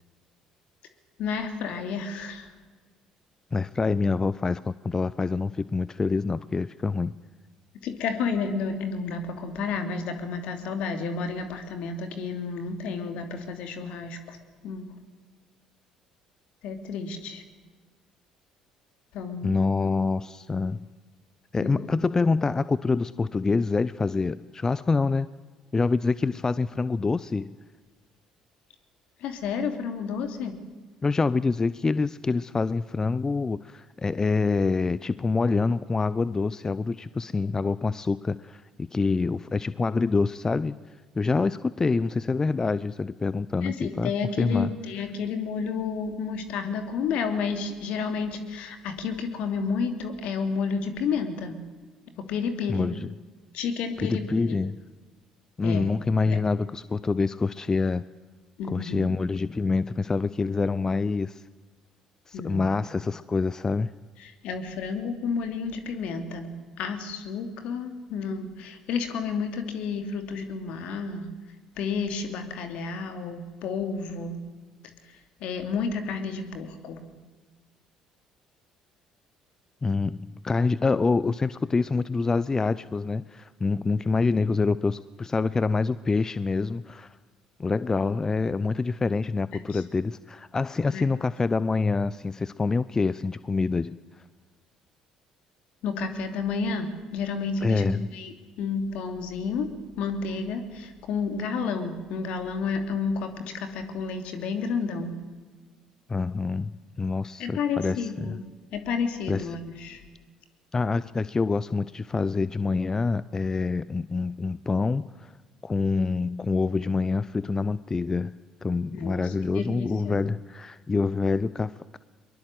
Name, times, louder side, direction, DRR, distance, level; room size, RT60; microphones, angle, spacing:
voice 1, 1.2-2.5 7.8-14.4 14.6-15.0 16.6-17.4 19.1-19.5 19.8-19.9 21.6-21.9 29.2-30.6 43.6-51.6 52.2-52.9 53.5-54.6 55.6-55.9 58.6-59.1 62.3-62.7 64.2-71.3 71.8-74.4 75.4-77.0 89.5-89.8 90.9-91.1 95.8-99.7 100.0-105.2 107.4-108.4 108.7-110.0 118.9-120.2, left 5 dB, 65° left, 7 dB, 2.9 m, -31 dB
voice 2, 3.5-7.1 19.4-20.8 21.5-25.3 25.7-27.5 31.0-40.7 41.2-44.1 44.4-44.7 52.7-53.1 54.0-54.8 55.6-58.0 58.7-61.4 62.3-63.9 79.8-87.2 87.6-94.0 97.6-98.1 106.1-108.4 109.3-109.6 110.7-115.3 115.6-118.3 118.6-122.0, left 4 dB, 25° left, 17 dB, 0.6 m, -26 dB
22.5 x 22.5 x 8.0 m, 1.4 s
hypercardioid pair, 55°, 2 cm